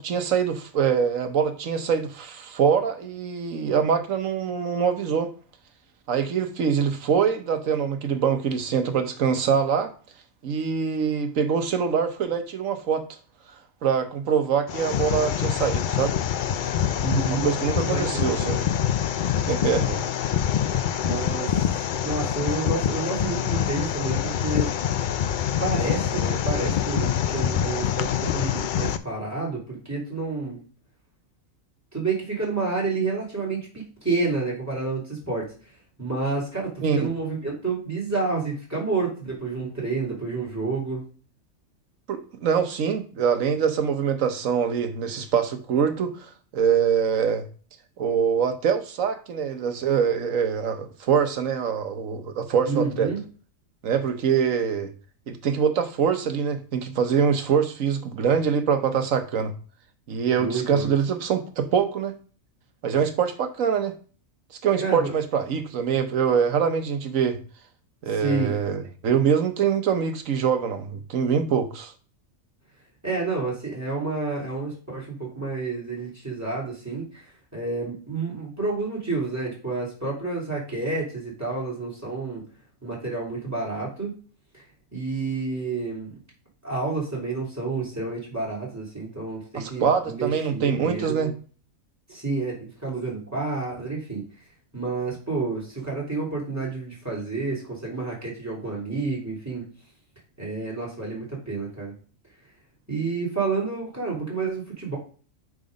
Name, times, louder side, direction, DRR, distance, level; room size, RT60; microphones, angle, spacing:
voice 1, 0.0-5.3 6.1-9.9 10.4-13.0 13.8-16.2 17.4-18.6 19.5-20.0 36.8-37.1 42.1-47.4 48.0-53.1 53.8-54.9 55.3-59.5 60.1-62.2 62.8-63.9 64.6-67.4 68.0-71.9 89.5-91.3, right 7 dB, 75° right, 8 dB, 1.4 m, -24 dB
sound 1, 14.7-29.0, left 9 dB, 85° left, 0.4 m, -25 dB
voice 2, 17.0-17.5 17.8-18.7 21.0-24.7 25.6-30.6 31.9-35.5 36.0-41.0 52.7-53.2 60.4-60.9 64.8-65.1 68.0-68.6 73.0-82.4 82.8-84.1 84.5-84.6 84.9-86.1 86.6-91.3 92.1-94.2 94.7-99.7 100.4-101.9 102.9-105.0, right 3 dB, 10° right, -4 dB, 3.2 m, -29 dB
9.0 x 4.0 x 5.2 m, 0.40 s
omnidirectional pair, 1.4 m